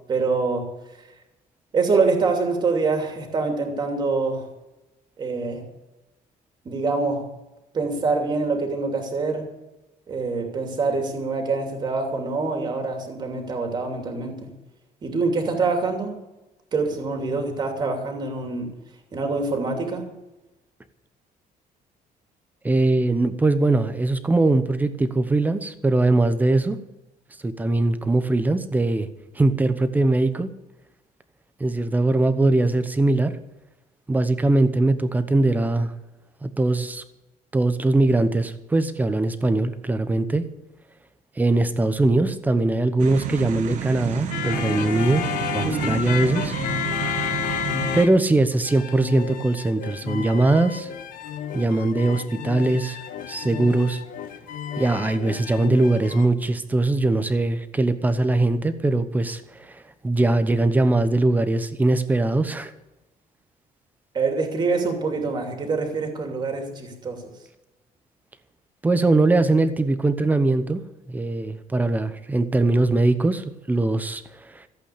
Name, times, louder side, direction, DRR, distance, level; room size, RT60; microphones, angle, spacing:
voice 1, 0.1-0.7 1.7-4.5 5.2-5.6 6.6-7.3 7.7-9.5 10.1-14.5 15.0-16.2 16.7-18.7 19.1-20.1 45.6-46.0 64.1-67.2, right 4 dB, 30° right, 3 dB, 2.7 m, -25 dB
voice 2, 22.6-26.8 27.4-29.1 29.3-30.5 31.6-33.4 34.1-35.9 36.4-37.0 37.5-40.5 41.4-45.2 45.5-46.5 47.9-50.9 51.5-53.0 53.3-54.0 54.8-62.7 68.8-70.8 71.1-74.7, right 2 dB, 10° right, 11 dB, 0.9 m, -21 dB
sound 1, 43.0-48.1, right 11 dB, 55° right, 1.2 m, -31 dB
sound 2, 44.3-48.4 48.6-56.3, left 9 dB, 65° left, 1.3 m, -31 dB
15.0 x 8.4 x 8.5 m, 1.0 s
cardioid pair, 175°, 15 cm